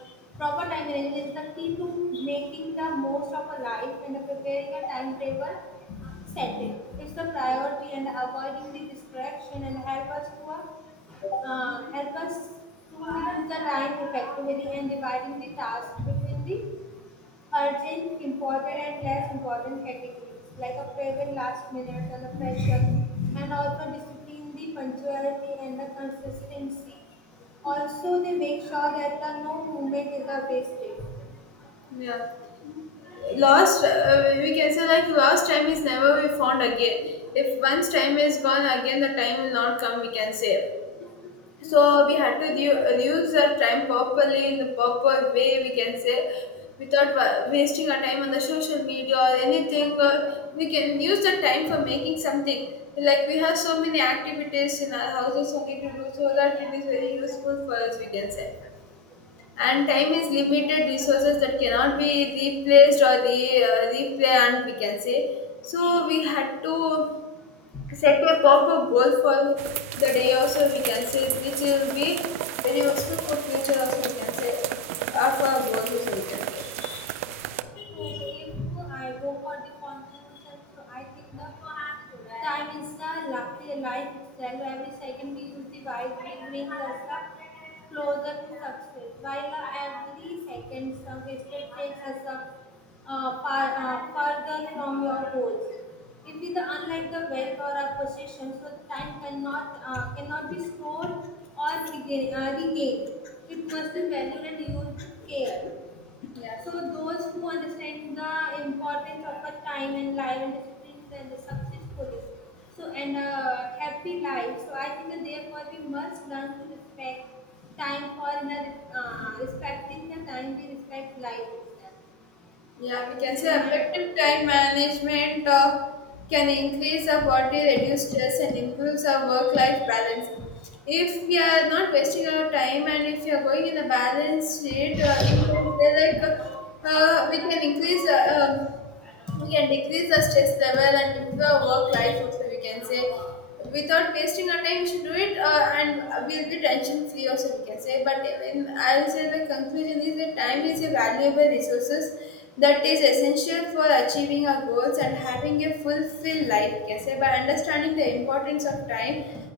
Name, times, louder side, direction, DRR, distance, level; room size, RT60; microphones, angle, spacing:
voice 1, 0.4-5.6 6.4-6.7 7.2-8.8 9.1-10.6 11.4-12.3 12.9-16.6 17.5-19.9 20.6-22.8 23.3-24.0 24.3-26.7 27.6-30.9 33.1-33.2 38.5-38.6 42.7-42.8 49.8-49.9 55.0-55.1 56.6-56.7 61.1-61.2 77.9-79.6 79.8-80.0 80.5-80.6 80.9-81.0 81.4-81.9 82.3-84.0 84.4-87.2 87.9-88.3 88.6-88.7 89.0-91.4 91.7-92.4 93.1-95.6 96.3-98.1 98.4-98.5 98.9-101.1 101.6-103.0 103.5-104.9 105.3-105.6 106.7-110.5 111.1-111.6 112.8-116.7 117.0-117.1 117.8-121.4 123.4-124.3 134.9-135.8 136.1-136.6 136.9-137.5 137.8-138.1 139.3-139.4 141.9-142.0 143.0-143.3 146.0-146.2, left 1 dB, 10° left, 1 dB, 1.5 m, -31 dB
voice 2, 5.9-6.7 11.2-11.5 21.9-23.5 31.9-32.2 32.6-32.7 33.2-40.6 41.0-41.1 41.6-46.4 46.8-52.6 53.0-58.5 59.6-65.2 65.6-67.1 68.0-69.6 70.0-72.2 72.6-74.6 75.1-77.2 77.7-78.4 106.3-106.6 122.8-125.7 126.3-130.2 130.9-136.3 136.8-138.6 139.4-143.2 143.6-159.2, left 5 dB, 65° left, 5 dB, 0.8 m, -23 dB
sound 1, 69.6-77.6, right 13 dB, 70° right, 0.4 m, -33 dB
9.0 x 3.2 x 5.2 m, 1.2 s
supercardioid pair, 130°, 8 cm